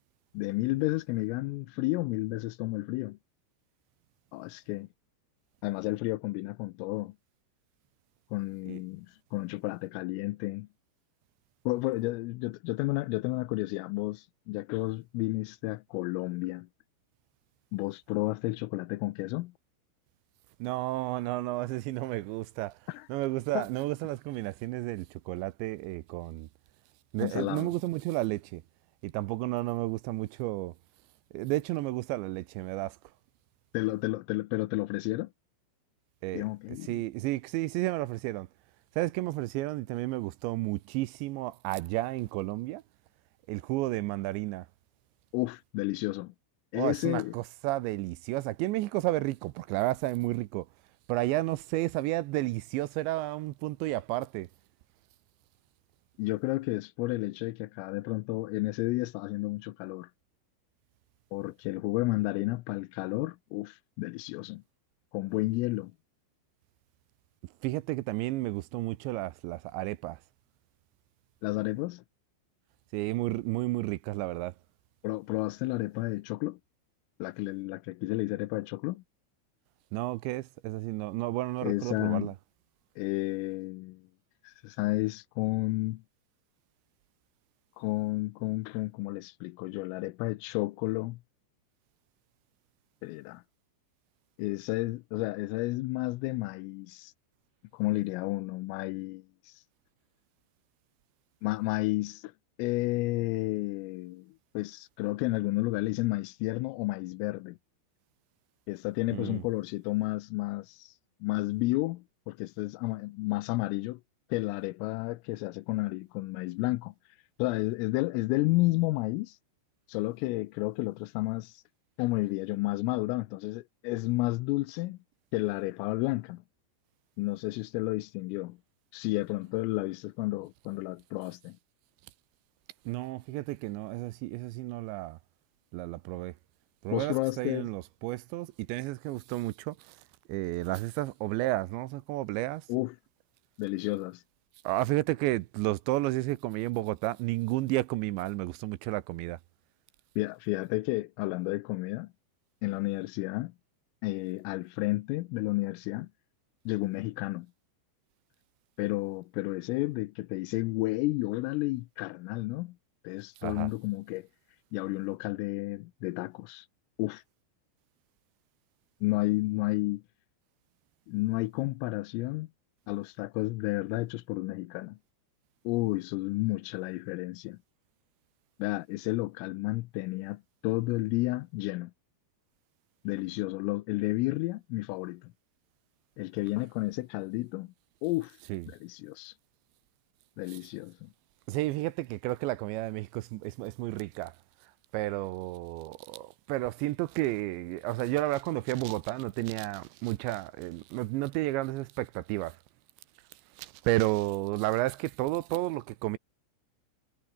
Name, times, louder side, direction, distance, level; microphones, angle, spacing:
voice 1, 0.4-3.2 4.3-4.9 5.6-7.2 8.3-10.7 11.7-16.7 17.7-19.5 22.9-23.1 23.6-23.7 27.2-27.7 33.7-35.3 36.3-37.0 45.3-46.3 46.7-47.3 56.2-60.1 61.3-64.6 65.1-65.9 71.4-72.0 75.0-76.6 77.2-79.0 81.6-82.3 83.0-84.0 84.4-86.0 87.8-91.2 93.0-93.4 94.4-97.1 97.7-99.7 101.4-102.3 102.6-107.6 108.7-114.0 114.3-119.4 119.9-121.6 122.0-125.0 125.3-126.4 127.2-128.6 128.9-131.6 136.9-137.7 142.7-143.0 143.6-144.2 150.2-152.1 152.6-153.5 154.0-156.1 156.7-157.5 158.8-162.8 163.1-164.3 164.7-166.7 167.0-167.2 169.0-170.0 171.1-172.5 172.9-175.0 175.7-177.6 178.6-181.9 183.1-185.3 186.2-187.7 188.0-188.4 188.7-189.4 190.4-191.1, left 21 dB, 90° left, 3.5 m, -31 dB
voice 2, 20.6-22.8 23.1-26.5 27.1-28.6 29.0-30.7 31.3-33.0 36.2-36.4 36.9-38.5 39.0-42.8 43.5-44.7 46.7-50.7 51.1-54.5 67.6-70.2 72.9-74.5 79.9-82.3 109.1-109.4 132.9-135.2 135.7-136.3 136.8-140.0 140.3-142.7 144.6-149.4 163.4-163.7 188.5-188.7 190.5-190.6 191.5-194.4 194.9-202.6 203.6-206.2, right 18 dB, 80° right, 2.8 m, -32 dB
omnidirectional pair, 5.8 m